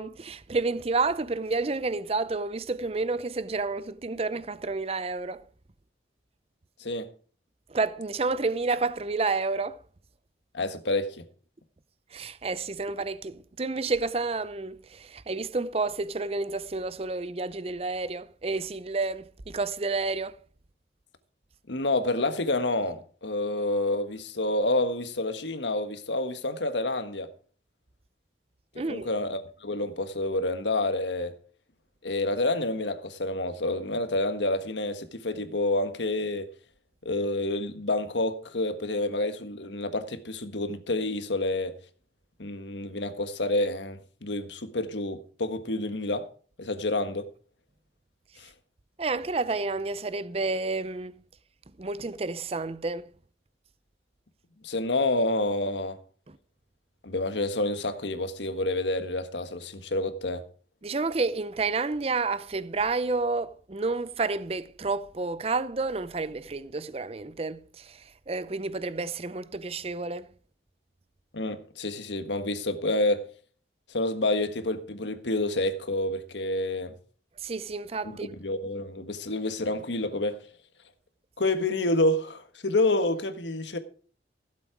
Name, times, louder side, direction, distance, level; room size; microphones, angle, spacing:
voice 1, 0.0-5.5 7.7-9.8 12.1-20.4 28.7-29.1 49.0-51.1 51.8-53.1 56.3-56.4 60.8-70.3 77.4-78.3, right 3 dB, 35° right, 0.6 m, -30 dB
voice 2, 10.5-11.2 21.7-27.3 28.9-31.4 32.0-36.5 37.0-41.7 42.4-46.3 46.6-47.3 48.4-48.5 54.6-56.0 57.0-60.4 71.3-73.3 73.9-76.9 78.2-80.4 81.4-83.8, left 2 dB, 90° left, 1.5 m, -28 dB
16.0 x 7.6 x 4.6 m
head